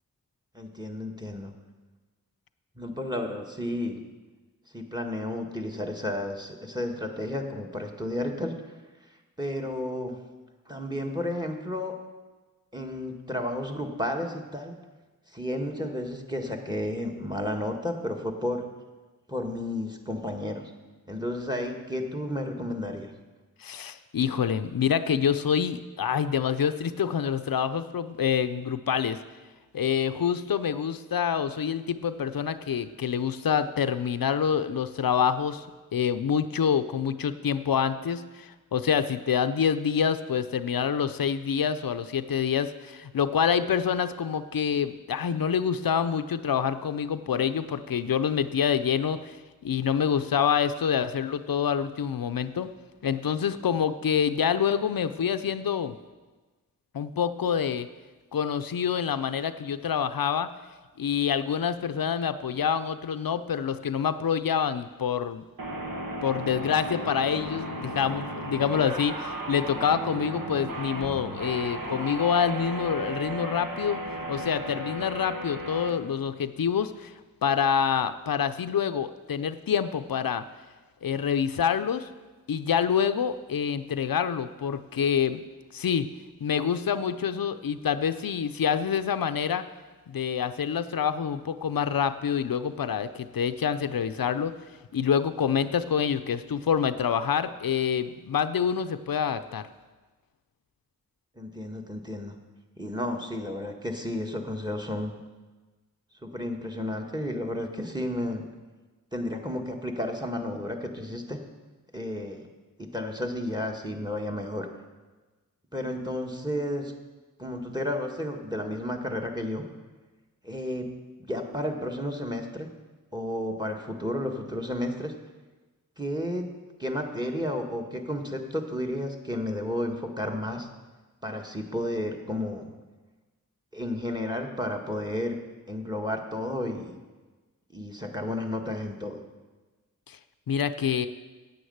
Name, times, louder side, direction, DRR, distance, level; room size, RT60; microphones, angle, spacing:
voice 1, 0.5-1.5 2.7-4.0 4.7-8.7 9.4-10.2 10.7-11.9 12.7-14.7 15.3-18.7 19.3-20.7 21.1-23.1 101.3-102.3 102.8-105.1 106.2-108.4 109.1-111.4 111.9-112.4 112.8-114.7 115.7-116.9 117.4-119.6 120.4-120.9 121.2-122.7 123.1-125.1 126.0-126.4 126.8-130.7 131.2-132.7 133.7-135.4 135.7-136.9 137.7-139.2, left 1 dB, 10° right, 4 dB, 1.7 m, -32 dB
voice 2, 23.6-29.2 29.7-35.7 35.9-49.4 49.6-52.7 53.0-56.0 56.9-57.9 58.3-60.5 61.0-65.4 66.2-74.0 74.3-77.1 77.4-80.4 81.0-82.1 82.5-85.4 85.7-86.1 86.4-89.6 90.1-94.5 94.9-99.7 140.1-140.2 140.5-141.1, left 7 dB, 85° left, 11 dB, 0.6 m, -26 dB
sound 1, 65.6-75.9, right 1 dB, 85° right, 1.3 m, -35 dB
9.7 x 8.6 x 7.9 m, 1.3 s
wide cardioid pair, 50°, 34 cm